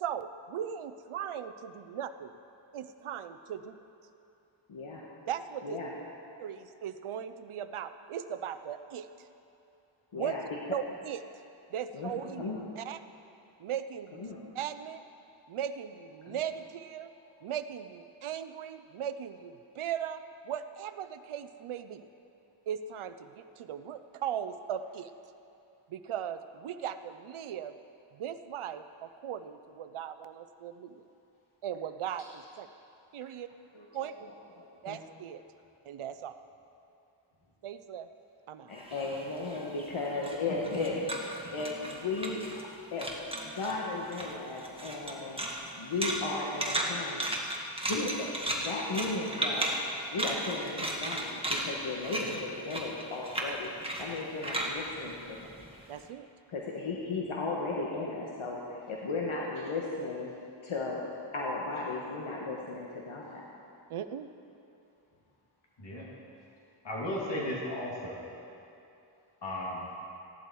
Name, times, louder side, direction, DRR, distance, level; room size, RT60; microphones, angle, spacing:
voice 1, 0.0-2.3 2.7-3.8 5.3-5.8 6.4-9.1 10.1-10.4 10.7-11.2 11.7-13.0 13.6-14.2 14.5-15.0 15.5-17.1 17.4-22.1 22.7-25.1 25.9-27.7 28.1-31.0 31.6-32.7 33.1-33.5 33.9-34.1 34.8-35.4 35.9-36.4 37.6-38.1 38.5-38.7 55.9-56.3 63.9-64.3, right 9 dB, 90° right, 11 dB, 0.6 m, -38 dB
voice 2, 4.7-5.0 5.6-5.9 10.1-10.4 11.9-12.6 14.2-14.4 16.3-16.4 33.7-35.0 38.7-40.9 41.5-42.4 42.9-43.1 43.4-45.5 45.8-47.2 47.9-49.7 50.1-53.7 54.0-55.4 56.5-60.3 60.6-61.0 61.3-63.4, left 3 dB, 80° left, -3 dB, 1.4 m, -35 dB
sound 1, 38.8-42.7 43.0-43.8 44.1-55.9, right 1 dB, 10° right, 1.5 m, -35 dB
voice 3, 66.8-68.2 69.4-69.9, left 1 dB, 60° left, -4 dB, 2.5 m, -35 dB
16.0 x 11.5 x 4.6 m, 2.7 s
wide cardioid pair, 90°, 48 cm